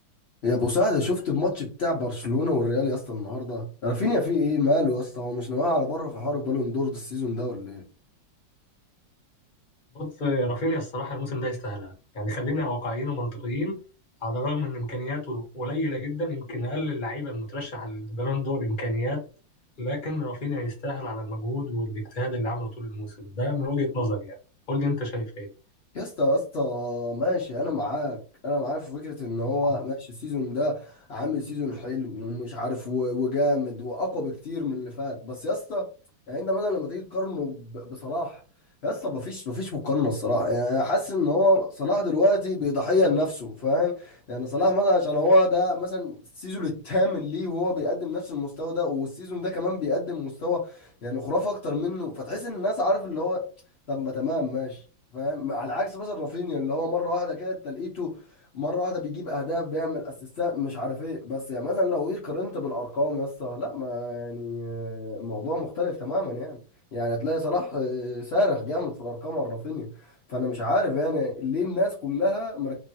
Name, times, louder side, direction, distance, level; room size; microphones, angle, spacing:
voice 1, 0.4-7.8 25.9-35.9 36.3-38.4 38.8-53.4 53.9-54.8 55.1-58.2 58.5-66.6 66.9-69.9 70.3-72.8, left 2 dB, 60° left, 0.6 m, -27 dB
voice 2, 9.9-13.8 14.2-19.2 19.8-24.3 24.7-25.5 29.7-29.8, left 1 dB, 35° left, 0.9 m, -29 dB
3.0 x 2.4 x 2.7 m
omnidirectional pair, 2.1 m